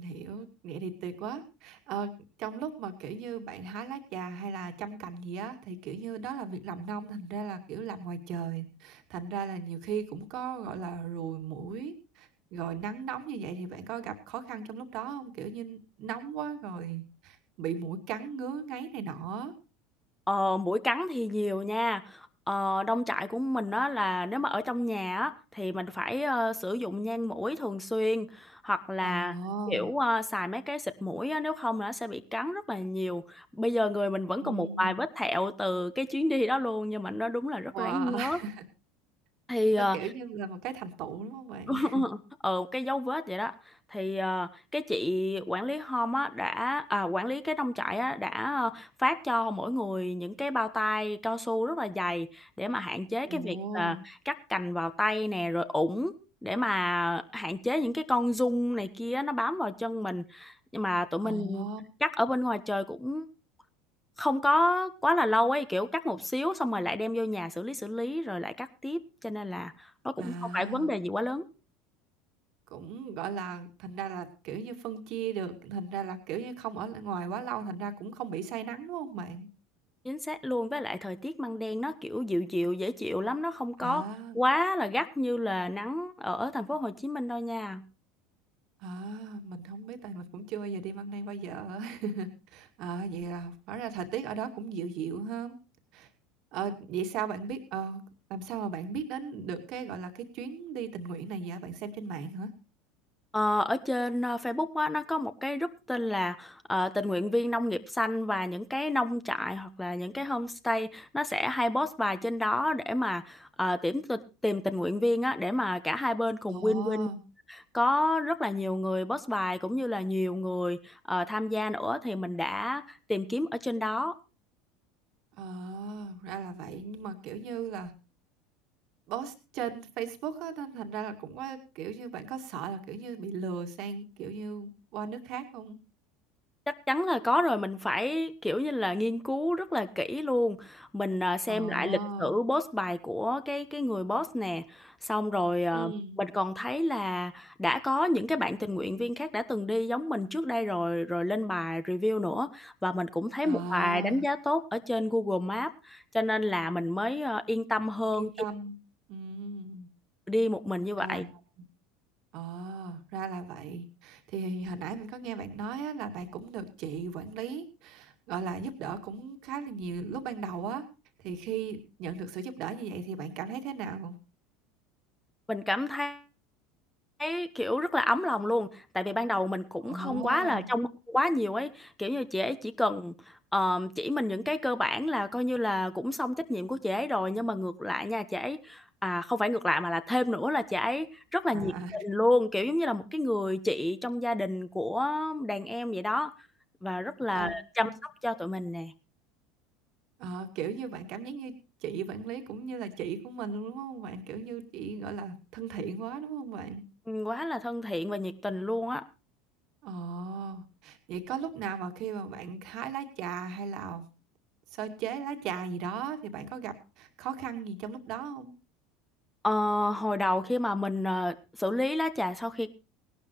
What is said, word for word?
Hiểu, vậy thì tuyệt quá. Ờ, trong lúc mà, kiểu như, bạn hái lá trà hay là chăm cành gì á, thì, kiểu như, đó là việc làm nông, thành ra là, kiểu, làm ngoài trời, thành ra là nhiều khi cũng có, gọi là, ruồi muỗi, rồi nắng nóng như vậy thì bạn có gặp khó khăn trong lúc đó hông? Kiểu như, nóng quá rồi bị muỗi cắn ngứa ngáy này nọ á. Ờ, muỗi cắn thì nhiều nha. Ờ, nông trại của mình á là nếu mà ở trong nhà á thì mình phải, ơ, sử dụng nhang muỗi thường xuyên, hoặc là, Ồ! kiểu, ơ, xài mấy cái xịt muỗi á, nếu không là nó sẽ bị cắn rất là nhiều. Bây giờ người mình vẫn còn một vài Ừm. vết thẹo từ cái chuyến đi đó luôn, nhưng mà nó đúng là rất đáng Wow! nhớ. Thì, Nó, ờ kiểu như là, một cái thành tựu, đúng hông bạn? Ừ, cái dấu vết vậy đó. Thì, ờ, cái chị quản lý home á đã à, quản lý cái nông trại á đã, ơ, phát cho mỗi người những cái bao tay cao su rất là dày để mà hạn chế cái việc là Ồ! cắt cành vào tay nè, rồi ủng để mà hạn chế những cái con giun này kia á nó bám vào chân mình. Nhưng mà tụi mình Ồ! cắt ở bên ngoài trời cũng không có quá là lâu ấy, kiểu, cắt một xíu xong rồi lại đem vô nhà xử lý, xử lý rồi lại cắt tiếp, cho nên là nó cũng không phải vấn đề À! gì quá lớn. Cũng, gọi là, thành ra là, kiểu như, phân chia được, thành ra là, kiểu như, không ở lại ngoài quá lâu, thành ra cũng không bị say nắng, đúng hông bạn? Chính xác luôn, với lại thời tiết Măng Đen nó, kiểu, dịu dịu, dễ chịu lắm, nó không có À! quá là gắt như là nắng ở thành phố Hồ Chí Minh đâu nha. À, mình hông biết tại mình cũng chưa bao giờ đi Măng Đen bao giờ á. Ờ, vậy là hóa ra thời tiết ở đó cũng dịu dịu ha. Ờ, vậy sao bạn biết ờ, làm sao mà bạn biết đến được cái, gọi là, cái chuyến đi tình nguyện này vậy? Bạn xem trên mạng hả? Ờ, ở trên, ơ, Facebook á, nó có một cái group tên là, ờ, "Tình nguyện viên nông nghiệp xanh" và những cái nông trại hoặc là những cái homestay nó sẽ hay post bài trên đó để mà, ờ, tuyển t tìm tình nguyện viên á, để mà cả hai bên cùng win-win. Ồ! Có rất là nhiều người post bài cũng như là nhiều người, ờ, tham gia nữa thì mình đã tìm kiếm ở trên đó. Ờ, ra là vậy, nhưng mà, kiểu như là post trên Facebook á, nên thành ra là cũng có kiểu như, bạn có sợ là, kiểu như, bị lừa sang, kiểu như, qua nước khác hông? Chắc chắn là có rồi, mình phải, kiểu như là, nghiên cứu rất là kỹ luôn. Mình, ờ, xem lại lịch Ồ! sử post bài của cái cái người post nè, xong rồi, ờ, mình Ừm. còn thấy là đã có những cái bạn tình nguyện viên khác đã từng đi giống mình trước đây rồi, rồi lên bài review nữa. Và mình cũng thấy một vài đánh À! giá tốt ở trên Google Maps, cho nên là mình mới, ơ, yên tâm hơn Yên khi tâm, ừm. đi một mình như vậy. À. Ờ, ra là vậy. Thì hồi nãy mình có nghe bạn nói á là bạn cũng được chị quản lý, gọi là, giúp đỡ cũng khá là nhiều lúc ban đầu á, thì khi nhận được sự giúp đỡ như vậy thì bạn cảm thấy thế nào? Mình cảm thấy thấy, kiểu, rất là ấm lòng luôn, tại vì ban đầu mình cũng không quá là Ồ! trông quá nhiều ấy, kiểu như, chị ấy chỉ cần, ờ, chỉ mình những cái cơ bản là coi như là cũng xong trách nhiệm của chị ấy rồi. Nhưng mà ngược lại nha, chị ấy à, không phải ngược lại mà là thêm nữa là chị ấy rất là À, nhiệt à. tình luôn, kiểu, giống như là một cái người chị trong gia đình của đàn em vậy đó, và rất là Ờ. chăm sóc cho tụi mình nè. Ờ, kiểu như, bạn cảm giác như chị quản lý cũng như là chị của mình luôn, đúng hông bạn? Kiểu như, chị, gọi là, thân thiện quá, đúng hông bạn? Ừm, quá là thân thiện và nhiệt tình luôn á. Ờ, vậy có lúc nào mà khi mà bạn hái lá trà hay là sơ chế lá trà gì đó thì bạn có gặp khó khăn gì trong lúc đó hông? Ờ, hồi đầu khi mà mình, ờ, xử lý lá trà sau khi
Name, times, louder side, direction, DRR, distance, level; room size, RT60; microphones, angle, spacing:
voice 1, 0.0-19.5 29.0-29.9 34.4-35.0 37.7-38.7 39.7-42.0 53.3-54.0 61.2-61.8 70.2-70.9 72.7-79.5 83.8-84.4 88.8-95.6 95.9-96.1 96.5-98.0 98.3-102.5 116.5-117.2 125.4-127.9 129.1-135.8 141.5-142.4 145.7-146.2 153.4-154.2 158.2-158.8 159.1-159.9 161.0-161.3 162.3-170.8 171.2-174.2 179.8-180.7 191.5-192.0 197.3-197.5 200.2-201.5 201.8-206.8 209.8-214.1 214.7-218.5, right 6 dB, 55° right, 6 dB, 2.2 m, -37 dB
voice 2, 20.3-29.3 29.7-38.4 39.5-40.0 41.7-56.1 56.4-61.7 62.0-63.2 64.2-71.4 80.0-84.0 84.3-87.8 103.3-117.1 117.5-124.1 136.7-158.3 160.3-161.2 175.5-176.2 177.2-196.3 196.8-197.9 198.2-198.9 207.1-209.0 219.4-222.7, left 1 dB, 10° left, 10 dB, 1.3 m, -30 dB
18.5 x 12.0 x 3.1 m, 0.31 s
hypercardioid pair, 75°, 0 cm